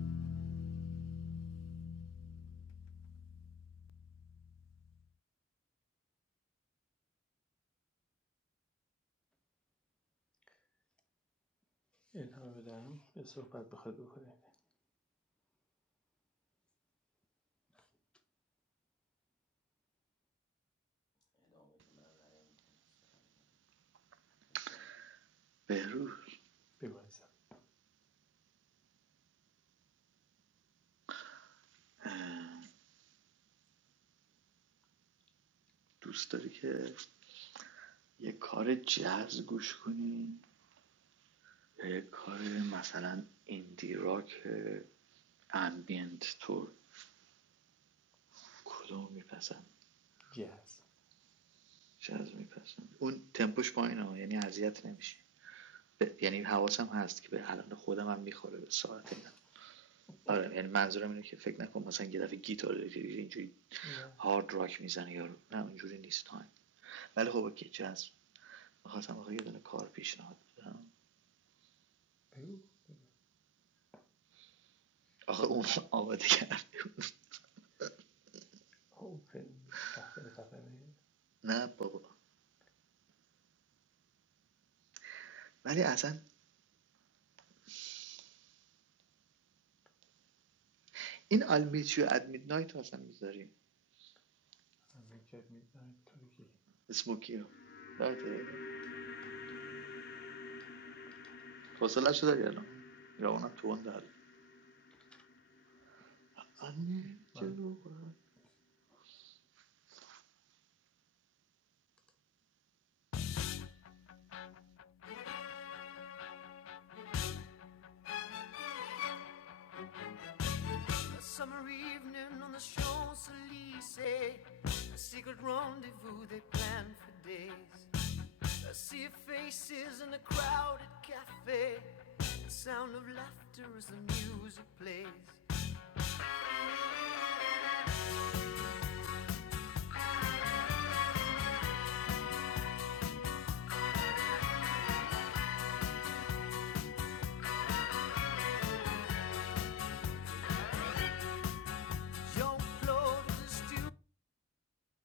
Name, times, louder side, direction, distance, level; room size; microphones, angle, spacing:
voice 1, 0.0-2.7 113.1-153.9, left 8 dB, 85° left, 0.3 m, -38 dB
voice 2, 12.0-14.6 17.7-17.9 26.8-27.7 50.3-50.9 59.0-59.4 60.1-60.4 63.8-64.2 72.3-73.1 73.9-74.1 75.1-75.2 78.9-80.9 94.9-96.5 98.8-99.6 100.6-100.7 101.1-101.4 101.6-101.8 104.9-105.3 106.5-107.6 108.4-108.5 108.9-109.0, equal, 5° left, 0.6 m, -53 dB
voice 3, 21.3-23.4 24.5-24.9, equal, 20° left, 2.2 m, -69 dB
voice 4, 24.5-25.1 25.7-26.4 31.1-31.5 32.0-32.7 36.0-37.9 38.2-40.4 41.4-44.9 45.5-47.1 48.3-49.7 50.3-50.4 52.0-55.2 55.4-59.9 60.3-66.5 66.8-68.1 68.4-70.9 75.3-77.4 77.8-77.9 78.3-78.4 79.7-80.1 81.4-82.1 85.0-86.2 87.7-88.3 90.9-93.5 94.0-94.1 96.9-97.5 98.0-98.6 101.7-102.8 103.2-104.1 106.0-108.1 109.1-109.3 109.9-110.2, right 6 dB, 65° right, 0.4 m, -38 dB
sound 1, 97.2-107.5 107.8-107.9, left 3 dB, 50° left, 0.7 m, -50 dB
5.8 x 5.8 x 4.5 m
head